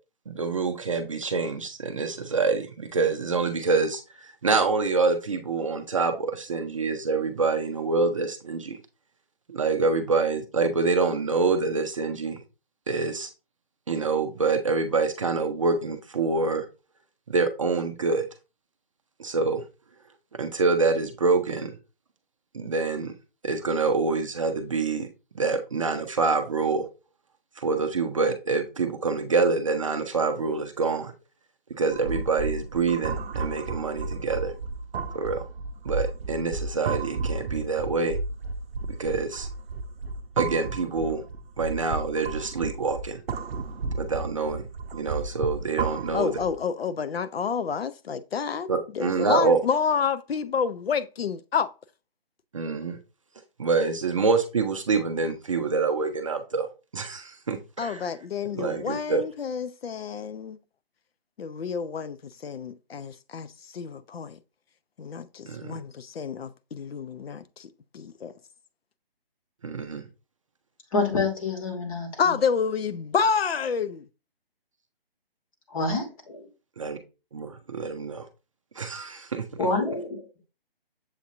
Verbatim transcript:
the rule can't be changed in this society, because it's only because not only are the people on top are stingy, it's everybody in the world that's stingy. Like everybody, like, but they don't know that they're stingy. Is you know, but everybody's kind of working for their own good. So until that is broken, then it's gonna always have to be that nine to five rule for those people. But if people come together, that nine to five rule is gone, because everybody is breathing and making money together, for real. But in this society, it can't be that way, because again, people right now, they're just sleepwalking without knowing, you know, so they don't know. Oh, that, oh, oh, oh, but not all of us like that. There's a lot more people waking up. Mm-hmm. But it's just most people sleeping than people that are waking up, though. Oh, but then the like one percent, the real one percent, is at zero point, and not just mm-hmm. one percent of Illuminati B S. Mm-hmm. What about the Illuminati? Oh, they will be burned! What? Let, let them know. What?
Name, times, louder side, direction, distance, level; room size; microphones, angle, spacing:
voice 1, 0.3-8.8 9.5-12.4 12.9-13.3 13.9-16.6 17.3-18.2 19.2-19.6 20.3-21.7 22.5-23.1 23.4-25.1 25.3-26.8 27.6-31.1 31.8-34.5 35.1-35.4 35.8-38.2 39.0-39.5 40.4-41.2 41.6-43.2 43.9-44.6 44.9-46.3 48.7-49.6 52.5-53.0 53.6-56.7 56.9-58.1 58.5-59.2 65.5-65.8 69.6-70.0 76.8-77.0 77.3-78.3 78.8-79.3, right 4 dB, 35° right, 0.5 m, -26 dB
sound 1, 31.9-46.6, right 4 dB, 85° right, 0.6 m, -33 dB
voice 2, 46.1-48.7 48.9-51.7 57.8-60.6 61.4-64.4 65.0-68.3 72.2-74.0, left 6 dB, 80° left, 0.5 m, -29 dB
voice 3, 70.9-72.3 75.7-76.5 79.6-80.1, left 3 dB, 35° left, 1.3 m, -27 dB
7.3 x 2.7 x 2.6 m
figure-of-eight pair, 150°, 30 cm